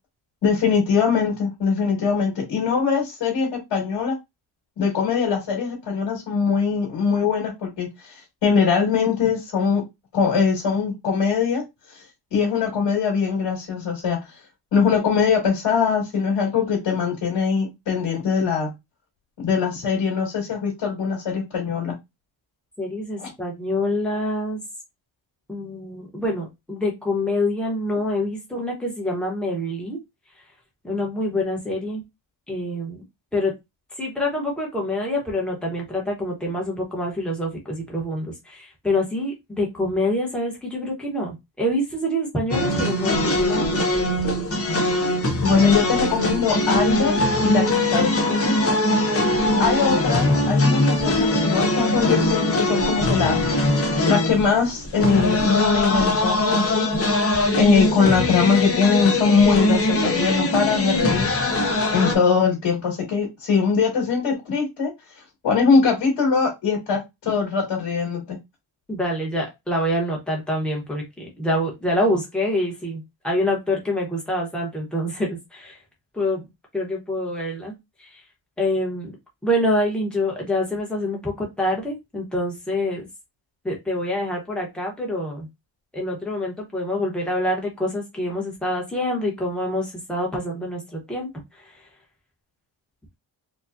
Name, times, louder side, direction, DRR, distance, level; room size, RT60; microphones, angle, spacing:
voice 1, 0.4-4.1 4.8-8.1 8.4-9.8 10.1-11.6 11.9-12.0 12.3-14.2 14.7-18.7 19.4-21.9 23.2-23.3 45.4-48.5 49.6-53.7 54.1-56.9 57.1-57.2 57.6-61.3 61.9-64.9 65.4-67.0 67.3-68.4, left 5 dB, 65° left, -3 dB, 2.2 m, -21 dB
voice 2, 22.8-24.6 25.5-30.0 30.8-32.0 32.5-33.0 33.3-33.5 34.0-44.2 49.0-49.5 68.9-75.8 76.1-76.4 76.7-77.7 78.0-78.2 78.6-79.1 79.4-83.1 83.6-85.5 85.9-91.3 91.6-91.8, left 1 dB, ahead, -1 dB, 1.0 m, -26 dB
sound 1, 42.5-62.1, left 1 dB, 30° left, 0.6 m, -21 dB
4.8 x 2.3 x 2.6 m, 0.21 s
wide cardioid pair, 180°, 46 cm